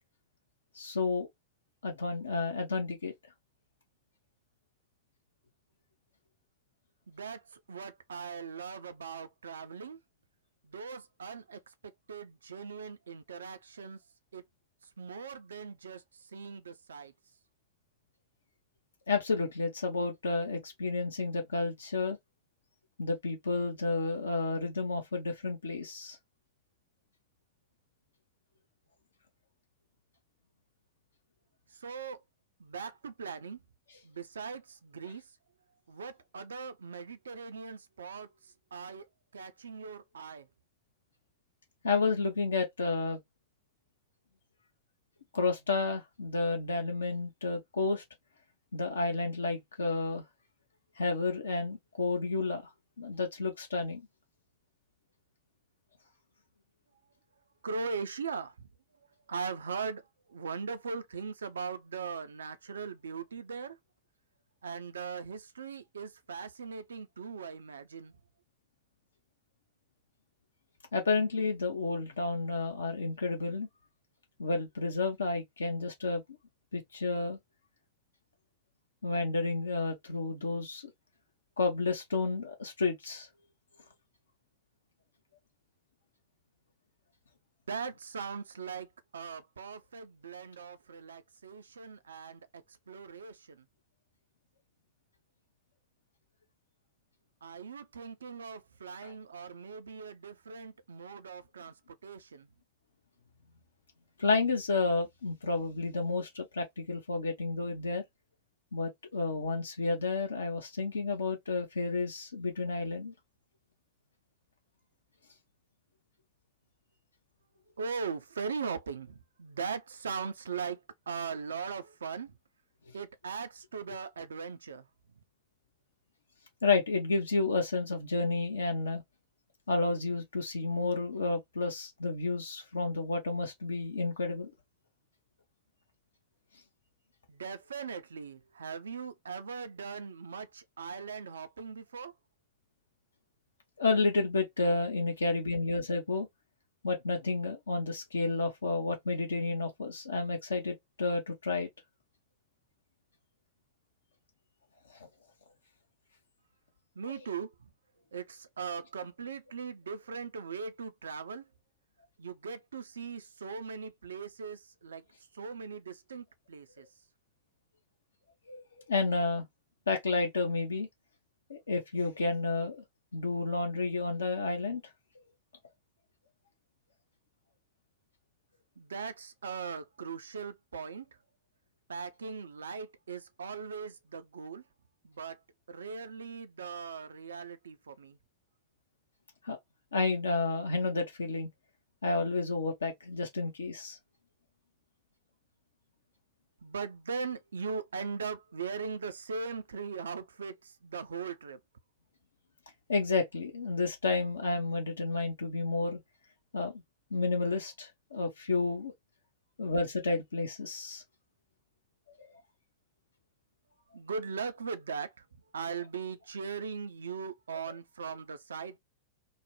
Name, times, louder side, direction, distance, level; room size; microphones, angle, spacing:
voice 1, 0.7-1.3 1.8-3.1 19.1-22.2 23.0-26.2 33.9-34.0 41.8-43.2 45.3-48.0 48.7-50.2 51.0-52.6 53.0-54.0 70.9-73.7 74.4-76.2 76.7-77.4 79.0-80.9 81.6-83.3 99.0-99.1 104.2-108.0 108.7-113.1 126.6-129.0 129.7-134.5 143.8-146.3 146.8-151.7 154.9-155.0 157.1-157.2 168.5-169.5 169.9-170.9 171.5-172.8 173.1-174.8 189.4-189.6 189.9-191.5 192.0-194.0 202.9-206.0 206.5-206.7 207.1-208.9 209.6-211.0 212.2-212.3, left 3 dB, 70° left, 0.5 m, -31 dB
voice 2, 7.1-10.0 10.6-14.0 14.3-14.4 15.0-17.1 31.7-32.2 32.6-33.6 34.0-35.3 35.9-39.1 39.3-40.5 57.6-58.7 59.3-63.8 64.6-68.1 87.7-88.9 89.1-93.7 97.4-102.5 117.8-122.3 122.9-124.9 137.3-142.1 157.0-157.5 158.1-161.5 162.2-165.0 165.3-166.9 178.8-181.1 181.9-184.6 185.0-185.4 185.7-188.2 196.6-201.6 213.9-215.3 215.5-218.8, right 5 dB, 70° right, 0.4 m, -40 dB
2.4 x 2.0 x 2.9 m
figure-of-eight pair, 90°, 0 cm